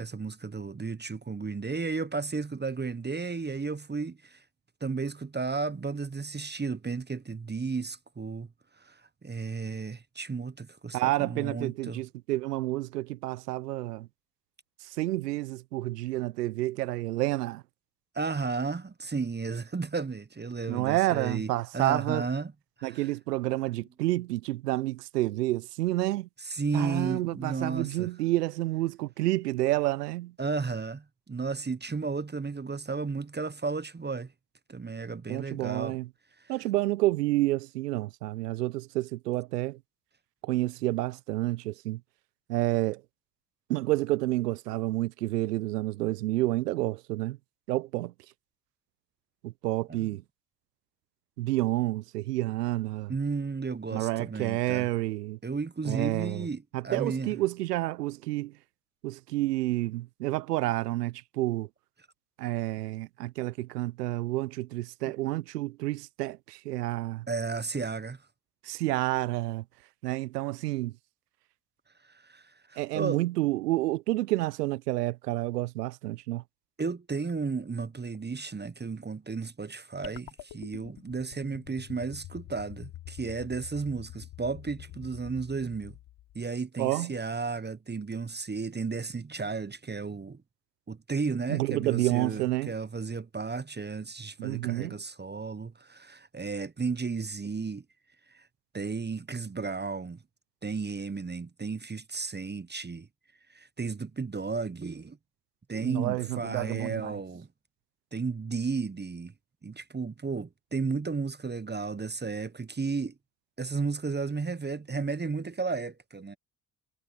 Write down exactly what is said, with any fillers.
essa música do, do U dois com o Green Day, aí eu passei a escutar Green Day, e aí eu fui também escutar bandas desse estilo, Panic! At the Disco, é, tinha uma outra que eu gostava Cara, pena ter, ter muito. disco, teve uma música que passava cem vezes por dia na T V, que era Helena, Aham, sim, exatamente, eu lembro não dessa era? aí. Passava Aham, naqueles programas de clipe, tipo da Mix T V, assim, né? sim, Caramba, passava o dia nossa, inteiro essa música, o clipe dela, né? aham. Nossa, e tinha uma outra também que eu gostava muito, que era Fall Out Boy, que também era bem Out legal. Boy. Out Boy eu nunca ouvi assim, não, sabe? As outras que você citou até conhecia bastante, assim. É, uma coisa que eu também gostava muito, que veio ali dos anos dois mil, ainda gosto, né? É o pop. O pop, Beyoncé, Rihanna, Hum, eu gosto Mariah também, tá? Carey, Eu, é, inclusive, a até os que, minha. os que já, os que, os que evaporaram, né? Tipo, é, aquela que canta One, Two, Three Step, One, Two, Three Step, é a É a Ciara. Ciara, né? Então, assim, é, é Ô, muito, o, o- tudo que nasceu naquela época lá, eu gosto bastante, né? eu tenho um- uma playlist, né, que eu encontrei no Spotify, que eu deve ser a minha playlist mais escutada, que é dessas músicas pop, tipo, dos anos dois mil. E aí tem Ó, Ciara, tem Beyoncé, tem Destiny Child, que é o, o trio, o né, que a grupo da Beyoncé, Beyoncé, que né? ela fazia parte é, antes de fazer carreira Uhum. solo. É, tem Jay-Z, tem Chris Brown, tem Eminem, tem fifty Cent, tem Snoop Dogg, tem Nós, Snoop Dogg é bom Pharrell, demais. tem Diddy, e tipo, pô, tem muita música legal dessa época que essas músicas elas me reve- remetem muito àquela época, né?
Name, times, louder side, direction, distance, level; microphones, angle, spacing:
voice 1, 0.0-4.4 4.8-8.5 8.8-12.0 18.1-22.5 22.8-23.0 23.7-23.9 26.4-28.1 30.4-34.3 34.7-36.0 49.9-50.2 53.1-54.9 55.4-57.4 67.3-68.2 72.1-73.2 76.8-86.0 86.3-90.4 90.9-97.8 98.3-98.5 98.7-100.2 100.6-103.1 103.5-105.2 105.7-107.5 108.1-109.3 109.6-113.1 113.6-116.4, right 4 dB, 20° right, 1.2 m, -33 dB
voice 2, 10.9-14.1 14.8-17.6 20.7-22.3 22.8-26.3 26.7-30.3 35.3-36.1 36.5-39.8 40.4-42.0 42.5-43.0 43.7-47.4 47.7-48.1 49.4-50.2 51.4-53.1 53.9-55.4 55.8-56.5 56.7-58.6 59.0-61.7 62.4-67.3 68.6-69.6 70.0-71.0 72.8-76.4 86.8-87.1 91.5-92.7 94.4-95.0 105.8-107.2, right 17 dB, 85° right, 0.8 m, -29 dB
sound 1, 80.0-86.6, left 14 dB, 65° left, 6.2 m, -46 dB
hypercardioid pair, 45°, 47 cm